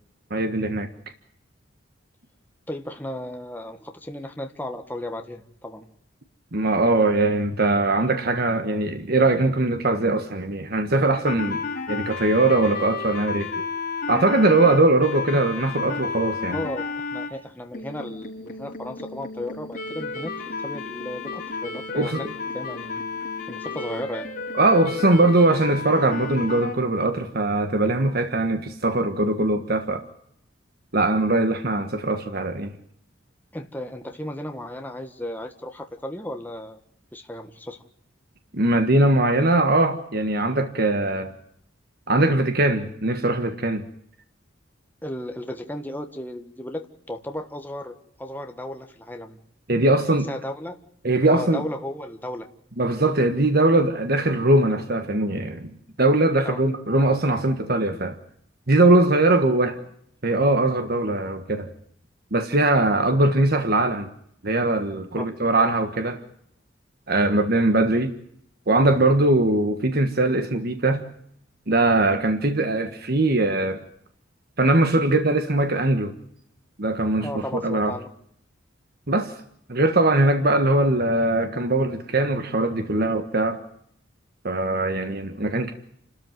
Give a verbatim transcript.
هي دي اللي هناك. طيب احنا مخططين ان احنا نطلع على ايطاليا بعديها طبعا. ما اه يعني انت عندك حاجة، يعني ايه رأيك ممكن نطلع ازاي اصلا؟ يعني احنا هنسافر احسن يعني كطيارة ولا كقطر، نعمل ايه؟ اعتقد اللي هو دول اوروبا وكده ناخد قطر وخلاص يعني. اه احنا احنا من هنا ل... من هنا فرنسا طبعا طياره، بعد كده من هناك لايطاليا بال- بالقطر. القطر وخصوصا هناك دايما المسافه صغيره يعني. اه وخصوصا برضو عشان نتفرج على المدن والجو ده كله بالقطر، فهتبقى ليها متعتها يعني في السفر والجو ده كله وبتاع. ف لا انا من رأيي ان احنا هنسافر قطر فعلا ايه. انت انت في مدينه معينه عايز عايز تروحها في ايطاليا، ولا مفيش حاجه مخصصه؟ مدينة معينة اه يعني عندك آه عندك الفاتيكان، نفسي اروح الفاتيكان. ال- الفاتيكان دي اه دي, دي بيقول لك تعتبر اصغر اصغر دوله في العالم. هي دي اصلا تحسها دوله. هي دي اه اصلا دوله جوه الدوله. ما بالظبط، هي دي دولة داخل روما نفسها، فاهمني يعني؟ دولة داخل اه روما، روما اصلا عاصمة ايطاليا. ف دي دولة صغيرة جواها، هي اه اصغر دولة وكده، بس فيها اكبر كنيسة في العالم اللي هي الكل اه بيتصور عنها وكده. آه مبنية من بدري. وعندك برضو في تمثال اسمه بيتا، ده كان في في آه، فنان مشهور جدا اسمه مايكل انجلو، ده كان مش اه طبعا مشهور سمعت قوي. عنه. بس غير طبعا هناك بقى اللي هو ال- كان بابل فيتكان والحوارات دي كلها وبتاع. فيعني مكان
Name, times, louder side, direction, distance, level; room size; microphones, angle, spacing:
voice 1, 0.3-0.9 6.5-11.6 11.9-13.6 14.1-16.6 21.9-22.2 24.6-30.0 30.9-32.7 38.5-41.3 42.1-43.9 49.7-50.3 51.0-51.6 52.8-55.7 56.0-58.2 58.7-59.8 60.2-61.7 62.3-64.1 64.4-66.2 67.1-68.1 68.7-71.0 71.7-73.8 74.6-76.1 76.8-77.9 79.1-79.3 79.7-83.6 84.4-85.7, right 2 dB, 50° right, 1.5 m, -21 dB
voice 2, 2.7-5.9 16.5-22.3 22.5-23.0 23.5-24.3 33.5-36.8 37.1-37.8 45.0-49.4 49.9-50.8 51.3-52.5 56.4-56.6 65.1-65.3 65.6-65.7 77.2-78.1, left 1 dB, 10° left, 1.5 m, -35 dB
sound 1, 11.2-17.3 17.7-26.7, left 4 dB, 45° left, 5.2 m, -32 dB
29.0 x 13.5 x 9.3 m
head